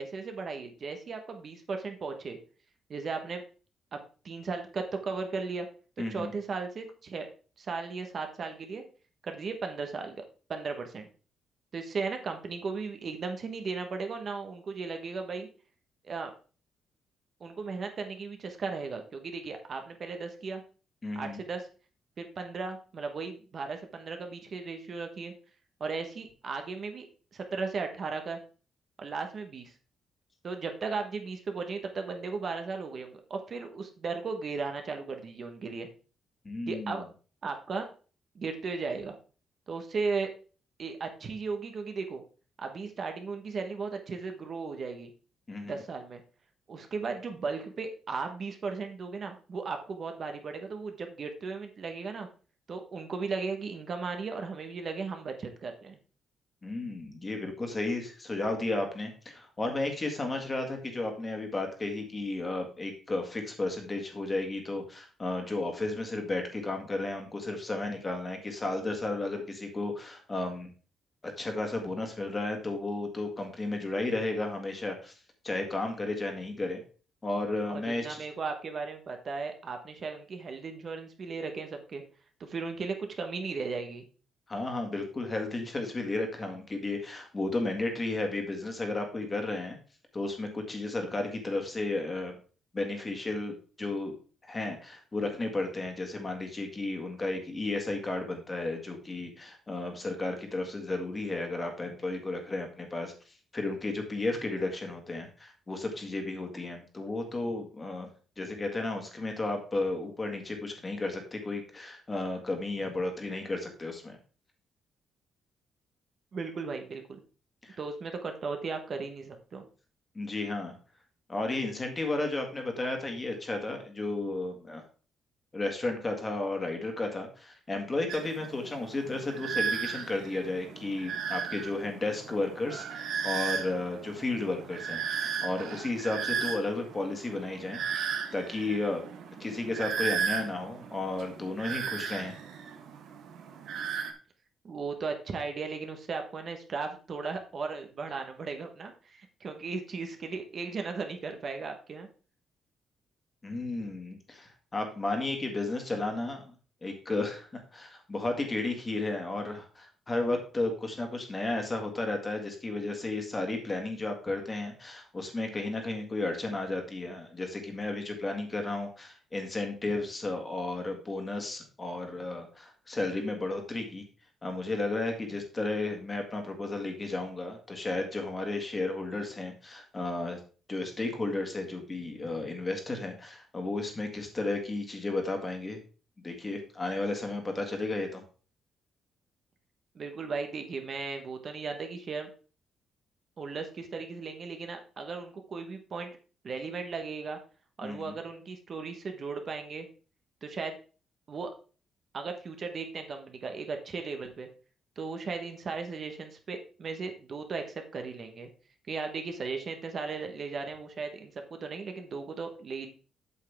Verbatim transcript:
जैसे जैसे बढ़ाइए, जैसे ही आपका बीस परसेंट पहुंचे, जैसे आपने अब तीन साल का तो कवर कर लिया, तो चौथे साल से छह साल या सात साल के लिए कर दीजिए पंद्रह साल का पंद्रह परसेंट। तो इससे है ना कंपनी को भी एकदम से नहीं देना पड़ेगा, ना उनको ये लगेगा भाई आ, उनको मेहनत करने की भी चस्का रहेगा। क्योंकि देखिए आपने पहले दस किया, आठ से दस, फिर पंद्रह, मतलब वही बारह से पंद्रह का बीच के रेशियो रखिए, और ऐसी आगे में भी सत्रह से अट्ठारह का, और लास्ट में बीस। तो जब तक आप ये बीस पे पहुंचेंगे तब तक बंदे को बारह साल हो गए होंगे, और फिर उस दर को गिराना चालू कर दीजिए उनके लिए कि अब आपका गिरते जाएगा। तो उससे अच्छी चीज होगी, क्योंकि देखो अभी स्टार्टिंग में उनकी सैलरी बहुत अच्छे से ग्रो हो जाएगी दस साल में। उसके बाद जो बल्क पे आप बीस परसेंट दोगे ना, वो आपको बहुत भारी पड़ेगा। तो वो जब गिरते हुए में लगेगा ना, तो उनको भी लगेगा कि इनकम आ रही है, और हमें भी लगे हम बचत कर रहे हैं। हम्म ये बिल्कुल सही सुझाव दिया आपने। और मैं एक चीज समझ रहा था कि जो आपने अभी बात कही कि एक फिक्स परसेंटेज हो जाएगी, तो जो ऑफिस में सिर्फ बैठ के काम कर रहे हैं उनको सिर्फ समय निकालना है कि साल दर साल अगर किसी को अच्छा खासा बोनस मिल रहा है तो वो तो कंपनी में जुड़ा ही रहेगा हमेशा, चाहे काम करे चाहे नहीं करे। और और मैं जितना मेरे को आपके बारे में पता है, आपने शायद उनकी हेल्थ इंश्योरेंस भी ले रखे हैं सबके, तो फिर उनके लिए कुछ कमी नहीं रह जाएगी। हाँ हाँ बिल्कुल, हेल्थ इंश्योरेंस भी ले रखा है उनके लिए। वो तो मैंडेटरी है, अभी बिजनेस अगर आप कोई कर रहे हैं तो उसमें कुछ चीज़ें सरकार की तरफ से बेनिफिशियल जो हैं वो रखने पड़ते हैं। जैसे मान लीजिए कि उनका एक ईएसआई कार्ड बनता है जो कि अ, सरकार की तरफ से ज़रूरी है अगर आप एम्प्लॉय को रख रहे हैं अपने पास। फिर उनके जो पीएफ के डिडक्शन होते हैं वो सब चीज़ें भी होती हैं। तो वो तो अ, जैसे कहते हैं ना, उसमें तो आप अ, ऊपर नीचे कुछ नहीं कर सकते, कोई अ, कमी या बढ़ोतरी नहीं कर सकते उसमें। बिल्कुल भाई बिल्कुल। तो उसमें तो कटौती आप कर ही नहीं सकते हो। जी हाँ। और ये इंसेंटिव वाला जो आपने बताया था ये अच्छा था, जो रेस्टोरेंट का था और राइडर का था। एम्प्लॉय का भी मैं सोच रहा हूँ उसी तरह से दो सेग्रीगेशन कर दिया जाए कि आपके जो हैं डेस्क वर्कर्स और अ, जो फील्ड वर्कर्स हैं, और उसी हिसाब से दो अलग अलग पॉलिसी बनाई जाए ताकि अ, किसी के साथ कोई अन्याय ना हो और दोनों ही खुश रहें। वो तो अच्छा आइडिया, लेकिन उससे आपको है ना स्टाफ थोड़ा और बढ़ाना पड़ेगा अपना, क्योंकि इस चीज के लिए एक जना तो नहीं कर पाएगा आपके यहाँ। हम्म आप मानिए कि बिजनेस चलाना एक बहुत ही टेढ़ी खीर है, और हर वक्त कुछ ना कुछ नया ऐसा होता रहता है जिसकी वजह से ये सारी प्लानिंग जो आप करते हैं उसमें कहीं ना कहीं कोई अड़चन आ जाती है। जैसे कि मैं अभी जो प्लानिंग कर रहा हूँ इंसेंटिव्स और बोनस और सैलरी में बढ़ोतरी की, अ, मुझे लग रहा है कि जिस तरह मैं अपना प्रपोजल लेके जाऊंगा तो शायद जो हमारे शेयर होल्डर्स हैं, अ, जो स्टेक होल्डर्स हैं, जो भी इन्वेस्टर हैं, वो इसमें किस तरह की चीज़ें बता पाएंगे। देखिए आने वाले समय में पता चलेगा ये तो। बिल्कुल भाई। देखिए मैं वो तो नहीं जानता कि शेयर होल्डर्स किस तरीके से लेंगे, लेकिन अ- अगर उनको कोई भी पॉइंट रेलिवेंट लगेगा और वो हम्म अगर उनकी स्टोरी से जोड़ पाएंगे, तो शायद वो अगर फ्यूचर देखते हैं कंपनी का एक अच्छे लेवल पे, तो वो शायद इन सारे सजेशंस पे में से दो तो एक्सेप्ट कर ही लेंगे। कि आप देखिए सजेशन इतने सारे ले जा रहे हैं, वो शायद इन सबको तो नहीं, लेकिन दो को तो ले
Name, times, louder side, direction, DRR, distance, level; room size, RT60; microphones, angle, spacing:
voice 1, 0.0-2.4 2.9-3.4 3.9-5.7 6.1-7.3 7.6-8.8 9.2-11.1 11.7-15.5 16.0-16.3 17.4-20.6 21.1-21.7 22.2-25.3 25.8-27.1 27.3-28.4 29.0-29.7 30.4-35.9 36.7-37.0 37.4-37.9 38.3-39.2 39.7-40.3 40.8-42.2 42.6-45.1 45.6-46.2 46.7-52.3 52.7-56.0 77.7-82.0 82.4-84.0 116.3-117.2 117.8-119.6 144.6-152.1 189.9-192.3 193.4-196.1 196.4-197.4 197.8-199.9 200.4-200.7 201.3-201.5 202.1-204.5 205.0-208.5 208.9-212.9, right 4 dB, 40° right, 5 dB, 1.1 m, -36 dB
voice 2, 6.0-6.3 21.0-21.4 36.5-37.0 45.5-45.8 56.6-70.7 71.2-75.1 75.4-76.8 77.2-78.3 84.5-89.8 90.1-92.4 92.7-94.1 94.4-103.1 103.5-108.1 108.4-114.2 117.6-117.8 120.2-120.8 121.3-124.8 125.5-138.0 138.3-139.0 139.4-142.4 153.4-156.5 156.8-174.0 174.4-180.4 180.7-185.8 186.2-188.2 197.8-198.1, left 2 dB, 20° left, 4 dB, 1.9 m, -33 dB
sound 1, 128.1-144.1, right 7 dB, 75° right, 1.2 m, -35 dB
8.2 x 7.4 x 3.5 m, 0.38 s
cardioid pair, 140°, 0 cm